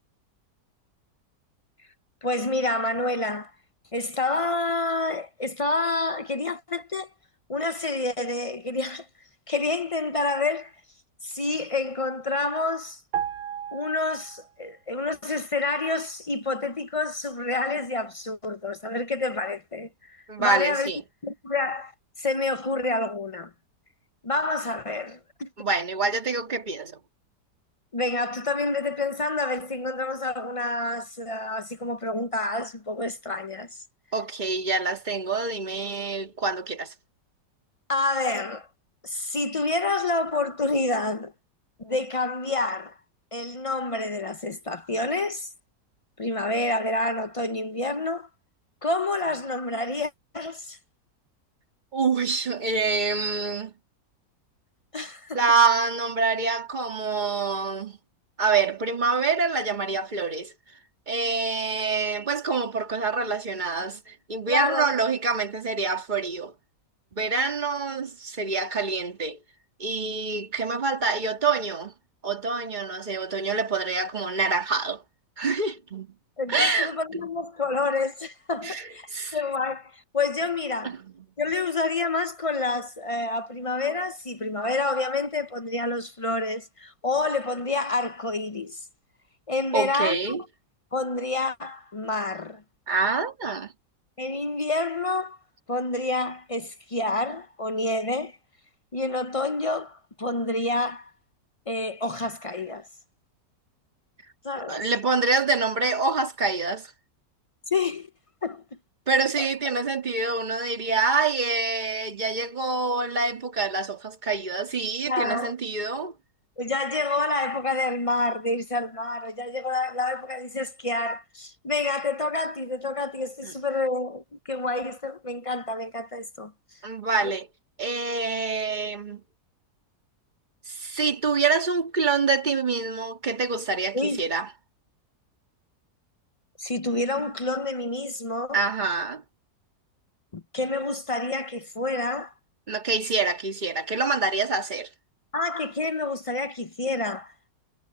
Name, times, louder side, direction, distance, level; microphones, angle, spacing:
voice 1, 2.2-3.5 3.9-7.1 7.5-9.1 9.5-10.7 11.2-13.0 13.7-20.9 21.2-21.9 22.2-23.5 24.2-25.5 27.9-33.8 37.9-38.7 39.0-41.3 41.8-42.9 43.3-45.5 46.2-48.3 48.8-50.8 54.9-55.4 64.5-65.0 76.4-80.9 81.4-88.8 89.5-90.4 90.9-92.6 94.2-95.4 95.7-98.4 98.9-101.1 101.7-102.9 104.4-104.9 107.7-108.1 108.4-108.6 109.4-109.5 115.1-115.5 116.6-126.5 127.2-127.3 133.9-134.2 136.6-138.6 140.3-142.3 145.3-147.3, left 2 dB, 45° left, 0.4 m, -28 dB
sound 1, 13.1-14.8 15.0-15.3, right 9 dB, 70° right, 3.5 m, -34 dB
voice 2, 20.3-21.0 25.6-27.0 34.1-36.9 51.9-53.7 55.3-58.0 58.4-60.5 61.1-66.5 67.1-69.4 69.8-71.9 72.2-75.0 75.4-76.1 76.5-76.9 78.6-79.4 80.8-81.0 89.7-90.4 92.9-93.7 104.7-106.9 109.1-116.1 123.4-123.5 126.8-127.5 127.8-129.2 130.7-134.5 138.5-139.2 142.7-144.9, right 4 dB, 25° right, 2.0 m, -26 dB
omnidirectional pair, 1.9 m